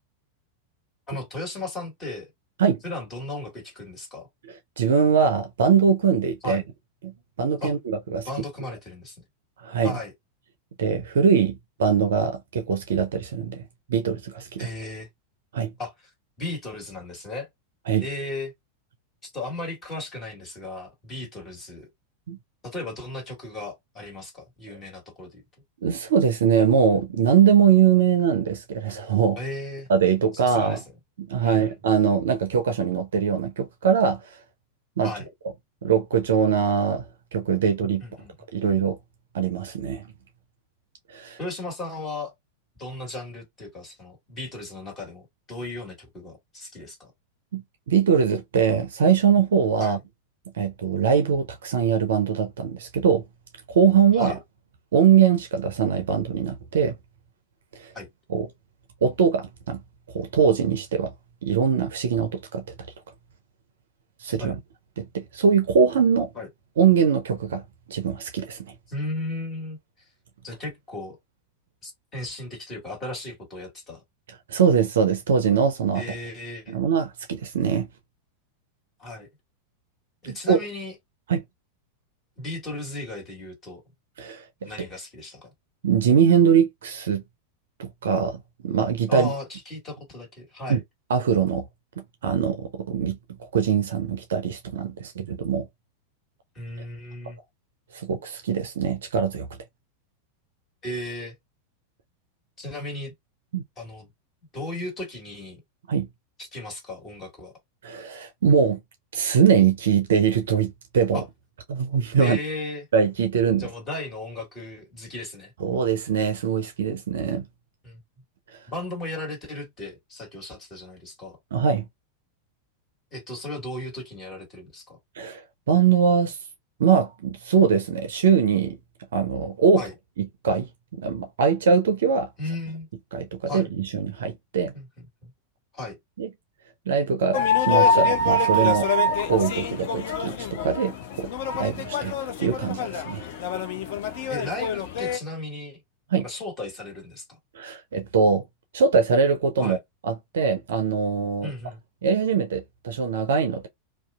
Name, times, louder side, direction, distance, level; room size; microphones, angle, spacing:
voice 1, 1.1-2.3 2.8-4.3 6.4-6.6 7.6-7.7 8.2-9.2 9.8-10.1 14.6-15.1 15.8-16.1 16.4-17.5 18.0-18.5 19.2-21.9 22.6-25.4 29.4-29.9 30.3-30.8 31.4-31.8 35.0-35.3 38.0-38.3 41.4-42.3 42.8-47.1 49.8-50.0 54.1-54.4 57.9-58.1 64.3-64.5 66.3-66.5 68.9-70.1 70.4-71.2 71.8-74.0 75.9-76.8 79.0-79.3 80.2-80.9 82.4-83.8 84.6-85.5 89.1-90.8 96.5-97.4 100.8-101.3 102.6-103.1 103.8-104.1 104.5-105.6 106.4-107.5 111.1-111.2 112.2-112.8 113.6-115.5 117.8-118.0 118.7-121.4 123.1-125.0 129.8-129.9 132.4-132.9 133.5-133.7 134.7-134.9 135.2-135.3 135.7-136.0 142.0-142.1 144.3-145.8 146.2-147.2 149.6-149.8 151.4-151.8, left 2 dB, 25° left, 1.6 m, -35 dB
voice 2, 4.8-6.6 7.0-7.1 7.4-8.3 9.6-10.0 10.8-13.6 13.9-14.7 15.5-15.7 17.9-18.0 22.3-22.4 25.8-29.4 29.9-30.8 31.2-34.2 35.0-35.1 35.8-37.0 37.3-38.0 38.5-39.0 39.3-40.0 41.1-41.4 47.5-47.6 47.9-50.0 50.5-53.2 53.7-54.3 54.9-56.9 57.8-57.9 58.3-58.5 59.0-59.8 60.1-61.1 61.4-62.6 64.2-64.6 65.0-66.3 66.8-67.6 67.9-68.6 74.5-76.0 76.7-77.9 80.2-80.6 81.3-81.4 84.2-84.7 85.8-87.2 87.8-89.3 90.7-90.8 91.1-91.7 92.2-93.2 93.5-95.7 97.9-99.5 103.5-103.6 105.9-106.1 107.8-108.8 109.1-111.2 111.7-112.4 112.9-113.7 115.6-117.4 121.5-121.8 125.2-125.4 125.7-126.4 126.8-128.8 129.1-129.9 130.2-132.3 133.1-134.7 136.2-136.3 136.9-141.3 141.5-142.1 142.4-143.2 146.1-146.2 147.6-148.4 148.7-149.8 150.0-151.5 152.0-153.7, right 7 dB, 60° right, 0.4 m, -22 dB
sound 1, 137.3-145.2, left 2 dB, 50° left, 0.5 m, -25 dB
2.6 x 2.3 x 2.3 m
figure-of-eight pair, 90°, 0 cm